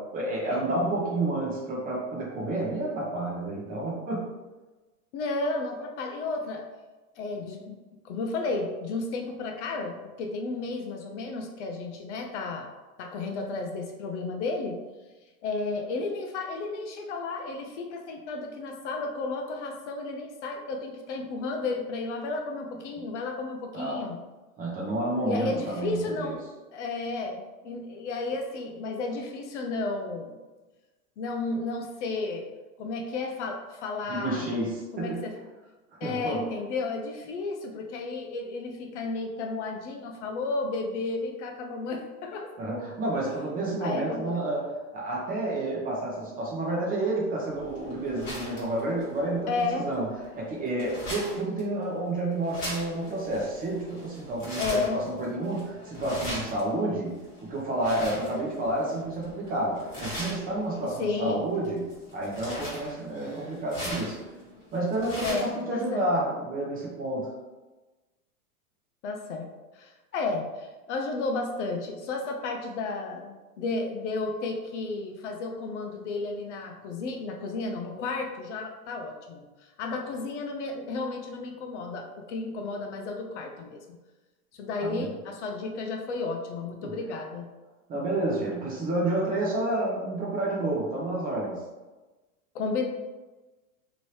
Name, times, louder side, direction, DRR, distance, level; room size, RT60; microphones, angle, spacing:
voice 1, 0.0-4.3 23.7-24.0 24.6-26.3 34.1-35.2 36.0-36.4 42.6-50.1 50.3-57.2 57.4-64.2 64.7-67.4 84.8-85.1 86.8-86.9 87.9-91.6, right 2 dB, 20° right, -3 dB, 0.7 m, -30 dB
voice 2, 5.1-6.7 7.2-7.8 8.0-12.7 13.0-14.8 15.4-24.2 25.2-26.4 26.7-30.4 31.2-32.5 32.8-34.5 34.9-35.3 36.0-42.5 43.8-44.5 49.5-49.9 54.6-55.0 61.0-61.4 65.2-66.1 69.0-69.5 69.7-84.0 84.5-87.5 92.5-92.8, left 3 dB, 50° left, 3 dB, 0.5 m, -33 dB
sound 1, 47.5-65.6, equal, 20° left, 1.3 m, -41 dB
3.0 x 2.6 x 3.1 m, 1.2 s
hypercardioid pair, 130°, 45 cm